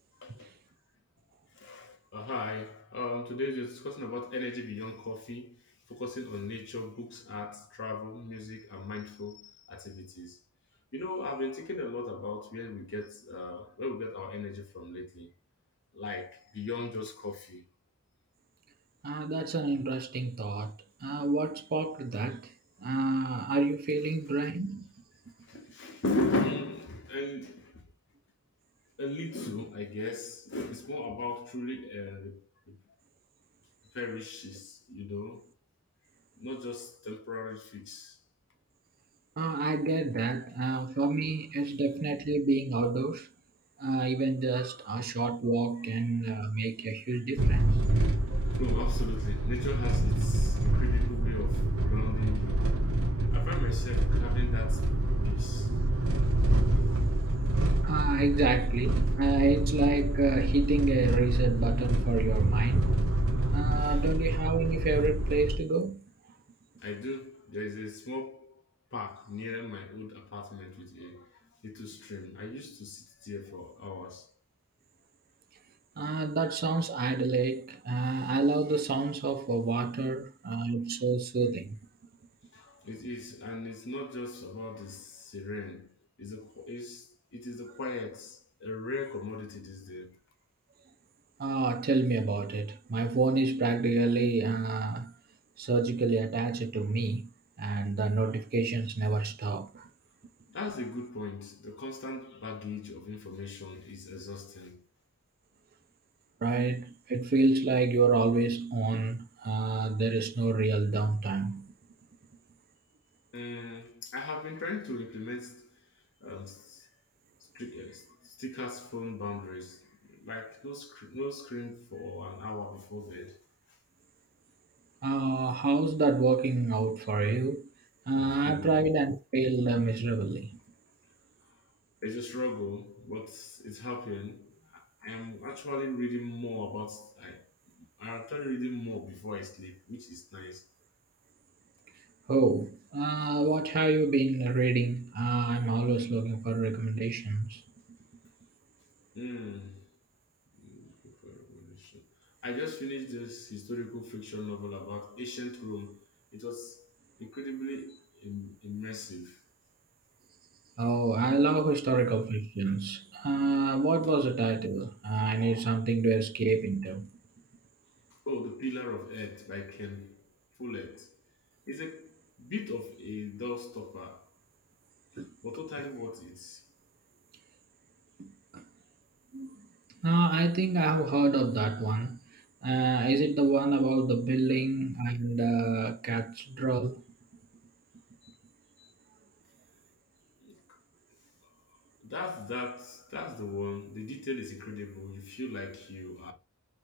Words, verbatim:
Uh, hi. Um, today we're discussing about energy beyond coffee, focusing on nature, books, art, travel, music, and mindful activities. You know, I've been thinking a lot about where we get uh, where we get our energy from lately, like beyond just coffee. Uh, that's an interesting thought. Uh, what sparked that? Uh, are you feeling drained? Mm, and a little, I guess, it's more about truly uh, perishes, you know, not just temporary fix. Uh, I get that. Uh, for me, it's definitely being outdoors. Uh, even just a short walk can uh, make a huge difference. No, absolutely. Nature has its incredible way of grounding you. I find myself having that peace. Uh, exactly. Uh, it's like uh, hitting a reset button for your mind. Uh, don't you have any favorite place to go? I do. There is a small park near my old apartment with a little stream. I used to sit there for hours. Uh, that sounds idyllic. Uh, I love the sounds of uh, water. Uh, it's so soothing. It is, and it's not just about the serene. It's a, qu- it's, it is the quiet, a rare commodity these days. Ah, tell me about it. My phone is practically uh, surgically attached to me, and the notifications never stop. That's a good point. The constant baggage of information is exhausting. Right? It feels like you're always on. Uh, there is no real downtime. Mm, I have been trying to implement um, s- strict, uh, stickers phone boundaries, like no, sc- no screen for an hour before bed. Uh, how's that working out for you? Uh, I've tried and failed uh, miserably. It's a struggle, but it's helping. I am actually reading more about. I, I'm actually reading more before I sleep, which is nice. Oh, uh, what have you been reading? Uh, I'm always looking for recommendations. Mm, looking for recommendation. I just finished this historical fiction novel about ancient Rome. It was incredibly Im- immersive. Oh, I love historical fictions. Uh, what was the title? Uh, I need something to escape into. Oh, The Pillar of Earth by Ken Follett. It's a bit of a doorstopper, but totally worth it. Uh, I think I have heard of that one. Uh, is it the one about the building and uh, cathedral? That's that's that's the one. The detail is incredible. You feel like you are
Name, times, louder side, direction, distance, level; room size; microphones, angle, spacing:
voice 1, 0.2-0.5 1.6-5.6 5.9-10.4 10.9-15.3 15.9-17.6 25.5-27.9 29.0-32.4 32.7-32.8 33.9-35.5 36.4-38.2 40.2-40.6 40.9-41.0 46.6-46.9 47.3-47.4 47.9-52.8 53.3-54.9 55.2-55.7 57.4-57.5 63.4-63.5 63.8-64.0 66.8-68.6 68.9-71.3 71.6-74.3 80.5-80.8 82.5-90.2 95.6-95.7 100.5-104.8 113.3-115.7 116.2-116.9 117.5-123.4 128.1-128.9 132.0-137.5 137.7-140.6 149.1-149.9 150.6-152.0 152.4-156.0 156.3-156.9 157.2-159.4 168.3-170.2 170.6-171.1 171.7-174.3 175.4-176.6 188.2-188.3 188.8-188.9 190.4-190.8 192.0-196.3, left 2 dB, 60° left, 1.0 m, -38 dB
voice 2, 19.0-20.7 21.0-22.4 22.8-24.8 39.4-43.3 43.8-47.8 57.8-62.9 63.5-66.0 76.0-81.8 91.4-95.1 95.6-97.3 97.6-99.9 106.4-111.7 125.0-127.6 128.1-130.5 142.3-147.6 160.8-167.1 175.2-175.3 178.2-178.6 179.3-179.5 180.0-182.2 182.6-187.0, right 3 dB, 45° right, 0.5 m, -28 dB
sound 1, 47.4-65.6, right 1 dB, 85° right, 0.8 m, -27 dB
4.7 x 2.9 x 2.6 m
head